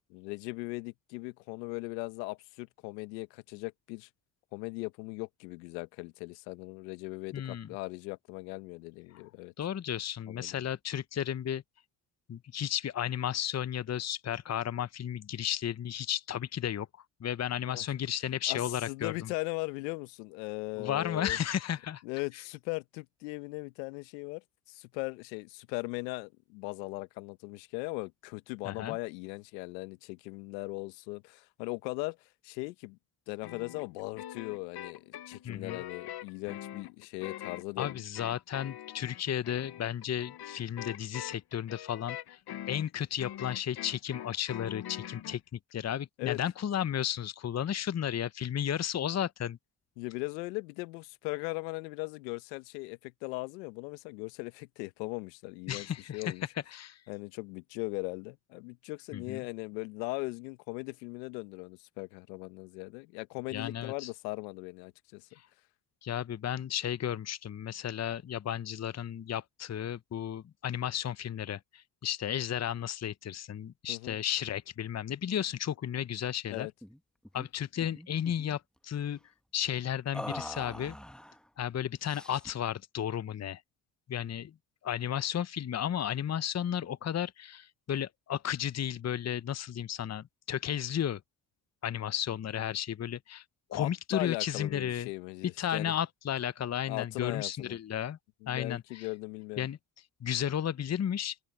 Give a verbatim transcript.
Recep İvedik gibi konu böyle biraz da absürt komediye kaçacak bir komedi yapımı yok gibi güzel kaliteli. Sanırım Recep İvedik aklı Hmm, harici aklıma gelmiyor dediğim gibi. Evet. doğru diyorsun. Komedi. Mesela Türklerin bir hiçbir animasyon ya da süper kahraman filmi girişlerini hiç tabii ki de yok. Ve ben animasyon girişlerini hep şey olarak Aslında bir gördüm. tane var biliyor musun? Var mı? Ee, evet, Süper Türk diye bir ne bir tane şey var. Süper şey Süpermen'e baz alarak anlatılmış hikaye ama kötü, bana Aha. baya iğrenç geldi. Hani çekimler olsun. Hani o kadar şey ki, den affedersin ama bağırtıyor hani Hı çekimler, hı. hani iğrenç bir şeye tarza Abi dönmüş. zaten Türkiye'de bence filmde, dizi sektöründe falan en kötü yapılan şey çekim açıları, çekim teknikleri. Abi neden Evet. kullanmıyorsunuz? Kullanın şunları ya. Filmin yarısı o zaten. Ya biraz öyle, bir de bu süper kahraman hani biraz da görsel şey efekte lazım ya, buna mesela görsel efekte yapamamışlar, iğrenç bir şey olmuş. Yani çok bütçe yok herhalde. Ya bütçe yoksa Hı niye hı. hani böyle daha özgün komedi filmine döndür onu süper kahramandan ziyade. Ya Yani komedilik de var da evet. sarmadı beni açıkçası. Ya abi ben şey görmüştüm. Mesela yabancıların yaptığı bu animasyon filmleri. İşte Ejderha Nasıl Eğitirsin, Hı hı. işte Shrek bilmem ne. Biliyorsun çok ünlü ve güzel şeyler. Evet. Abi Türklerin en iyi yaptığı şeylerden birisi abi. Ah. Ha, böyle bir tane at vardı, doğru mu ne? Yani animasyon filmi ama animasyonlar o kadar böyle akıcı değil, böyle nasıl diyeyim sana, tökezliyor animasyonları, her şeyi böyle komik Atla duruyor alakalı bir çizimleri. şey mi Bir diyorsun? tane Yani atla alakalı, aynen, altın görmüşsündür hayatı mı? illa. Aynen. Belki gördüm, bilmiyorum. Yani güzel olabilirmiş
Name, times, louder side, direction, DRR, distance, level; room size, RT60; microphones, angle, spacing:
voice 1, 0.1-4.1 4.5-9.5 10.3-10.6 17.7-17.8 18.5-21.4 22.0-32.2 32.4-33.0 33.3-38.0 46.2-46.4 50.0-55.9 56.1-56.4 57.1-65.4 73.9-74.2 76.5-76.7 93.8-95.9 96.9-97.8 98.4-99.7, left 25 dB, 85° left, 1.2 m, -39 dB
voice 2, 7.3-7.7 9.6-11.6 12.3-16.9 17.2-19.3 20.8-22.0 28.6-29.0 35.4-35.8 37.8-42.4 42.7-49.6 55.7-56.3 56.7-57.0 59.1-59.4 63.5-64.1 66.0-76.7 77.3-79.2 79.5-81.0 81.6-83.6 84.1-84.5 84.8-91.2 91.8-93.4 93.7-95.1 95.6-98.2 98.5-99.1 99.6-99.8 100.2-101.4, left 10 dB, 30° left, 0.8 m, -33 dB
sound 1, 33.4-45.4, left 11 dB, 50° left, 1.1 m, -43 dB
sound 2, 76.8-77.0 77.2-77.5 77.8-78.6 80.1-81.4 82.0-82.6, equal, ahead, 1.3 m, -43 dB
open air
hypercardioid pair, 50°, 50 cm